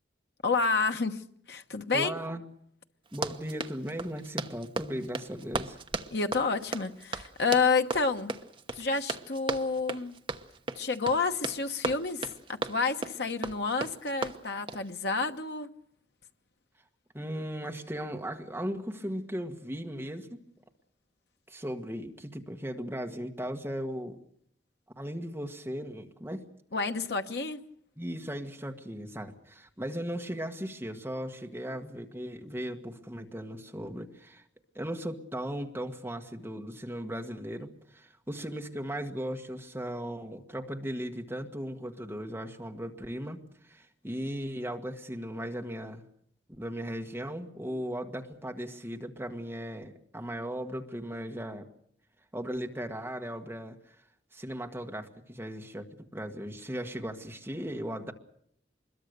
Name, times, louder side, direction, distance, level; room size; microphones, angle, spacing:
voice 1, 0.4-2.1 6.1-8.3 8.7-10.2 10.7-15.7 26.7-27.6, left 4 dB, 60° left, 1.2 m, -29 dB
voice 2, 1.9-2.4 3.1-5.8 17.1-20.4 21.5-24.2 25.0-26.4 28.0-34.4 34.7-46.0 46.5-51.7 52.3-54.0 54.3-58.1, equal, 15° right, 1.6 m, -37 dB
Run, 3.1-14.9, right 3 dB, 30° right, 1.0 m, -37 dB
24.5 x 21.5 x 6.8 m
head